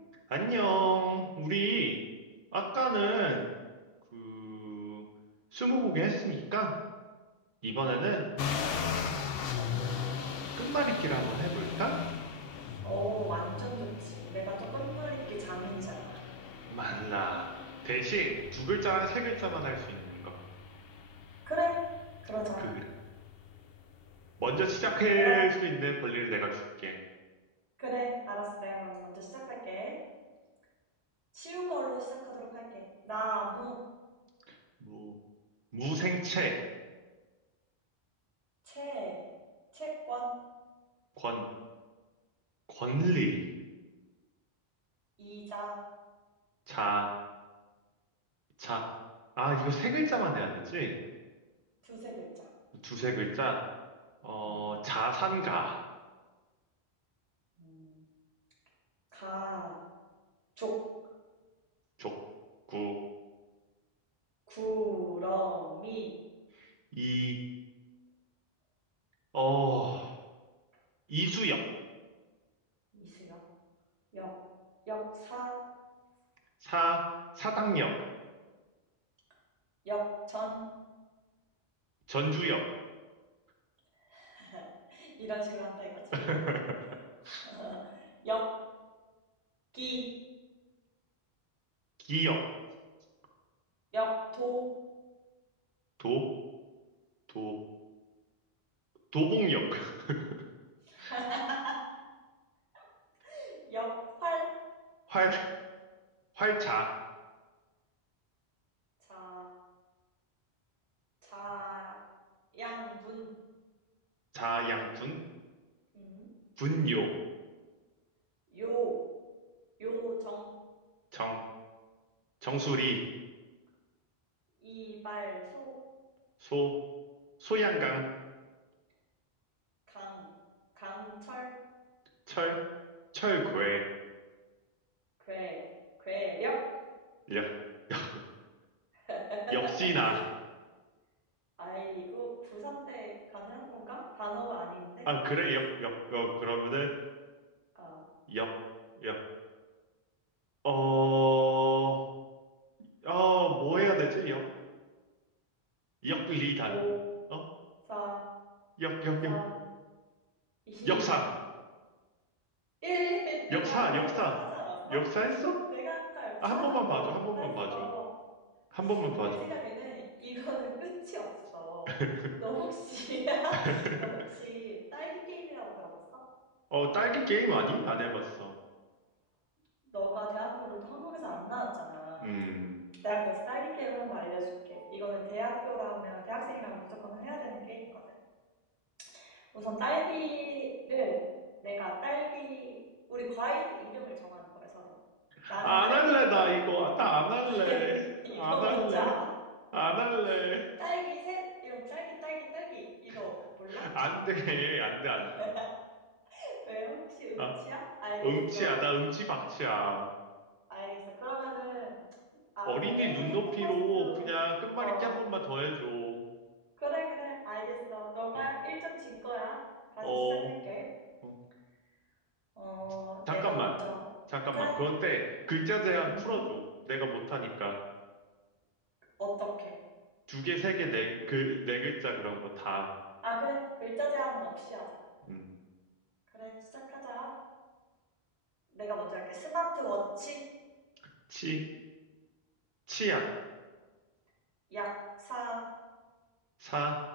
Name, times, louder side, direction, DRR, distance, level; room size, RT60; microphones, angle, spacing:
voice 1, 0.3-2.0 2.5-3.5 4.1-5.0 5.5-6.7 7.6-8.2 9.6-11.9 16.7-17.5 17.8-20.3 22.6-22.8 24.4-27.0 34.8-35.1 35.7-36.6 41.2-41.5 42.7-43.4 46.7-47.1 48.6-48.8 49.4-50.9 52.8-53.6 54.2-55.8 62.0-62.1 62.7-62.9 67.0-67.4 69.3-70.1 71.1-71.6 76.6-77.0 77.4-77.9 82.1-82.6 86.1-86.6 87.2-87.4 92.1-92.4 96.0-96.2 97.3-97.5 99.1-100.1 101.0-101.1 105.1-105.4 106.4-106.9 114.3-115.2 116.6-117.1 121.1-121.4 122.4-123.0 126.4-126.7 127.4-128.0 132.3-132.6 133.1-133.8 137.3-137.5 137.9-138.1 139.5-140.2 145.1-146.9 148.3-148.5 149.0-149.2 150.6-152.0 153.0-154.4 156.0-156.8 157.3-157.4 158.8-159.4 160.8-161.3 163.5-164.3 164.9-165.5 166.4-167.9 168.7-169.5 171.9-172.3 173.5-173.8 176.7-178.5 182.2-182.8 195.4-198.0 198.3-199.1 199.7-200.7 203.1-203.2 203.7-205.3 207.4-207.5 208.2-210.1 212.7-216.2 218.3-218.4 220.0-220.5 221.2-221.3 223.3-223.7 224.3-225.2 225.5-227.8 230.3-232.9 235.3-235.5 241.3-241.6 242.9-243.2 246.6-247.0, right 2 dB, 55° right, 1 dB, 1.0 m, -30 dB
sound 1, 8.4-24.9, left 7 dB, 70° left, 0.8 m, -39 dB
voice 2, 12.8-16.3 21.5-21.8 22.2-22.7 25.2-25.4 27.8-30.0 31.3-33.8 38.7-39.3 39.7-40.3 45.2-45.8 51.8-52.5 54.4-54.7 57.6-58.0 59.1-59.8 60.6-60.8 64.5-66.2 72.9-73.4 74.1-74.3 74.9-75.6 79.9-80.7 84.1-86.3 87.2-88.5 89.7-90.1 93.9-94.7 100.9-102.0 102.7-102.9 103.2-104.5 109.1-109.5 111.2-112.0 112.5-113.3 115.9-116.3 118.5-119.0 119.8-120.5 124.6-125.8 129.9-130.3 130.8-131.5 135.3-135.6 136.0-136.6 139.1-139.8 140.0-140.2 141.6-145.1 147.8-148.0 156.7-157.0 157.9-158.2 159.2-159.6 160.7-161.1 162.8-165.0 165.7-168.1 168.8-168.9 169.2-171.9 172.4-176.2 179.8-182.3 183.0-188.2 189.0-191.2 191.6-192.8 193.1-194.9 195.5-196.5 197.4-197.8 198.2-199.3 200.2-200.3 200.8-203.9 205.2-205.7 206.3-208.8 210.7-212.0 212.6-214.3 214.8-215.2 216.8-219.6 220.0-220.9 222.6-224.0 224.5-224.8 226.0-226.4 229.2-229.8 230.9-231.0 233.2-235.0 236.3-237.3 238.7-240.4 244.7-245.6, right 2 dB, 90° right, -2 dB, 1.9 m, -37 dB
11.0 x 3.7 x 3.8 m, 1.3 s
omnidirectional pair, 1.1 m